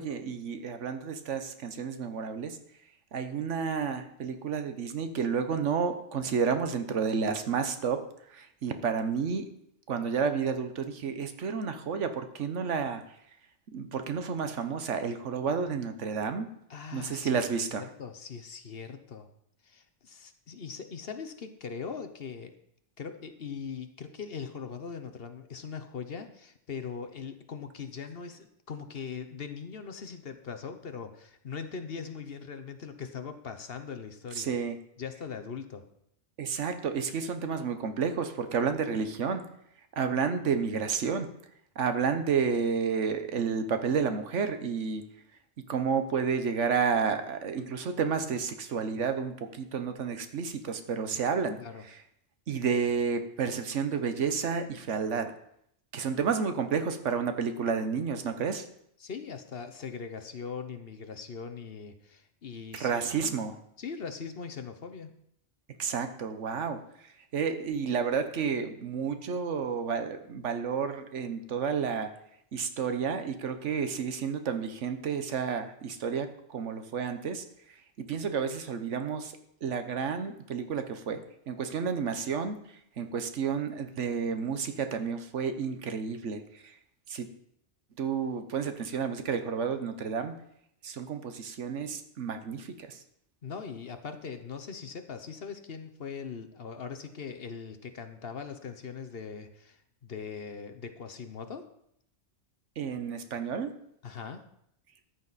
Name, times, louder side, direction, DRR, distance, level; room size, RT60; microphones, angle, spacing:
voice 1, 0.0-2.6 3.1-9.5 9.9-13.2 13.7-16.5 16.9-17.9 34.3-34.7 36.4-39.4 39.9-41.3 41.7-45.0 45.7-51.6 51.8-52.0 52.5-55.3 55.9-58.7 62.7-63.6 65.8-72.2 72.5-86.8 87.1-87.3 88.0-90.3 90.8-93.0 102.8-103.7, right 6 dB, 85° right, 8 dB, 1.3 m, -31 dB
voice 2, 16.7-19.3 19.6-22.5 23.0-34.5 35.0-35.9 51.6-51.8 56.0-56.1 59.0-63.1 63.8-65.1 93.4-101.7 104.0-104.4, left 6 dB, 55° left, 8 dB, 1.1 m, -41 dB
14.0 x 9.5 x 4.1 m, 0.72 s
omnidirectional pair, 1.2 m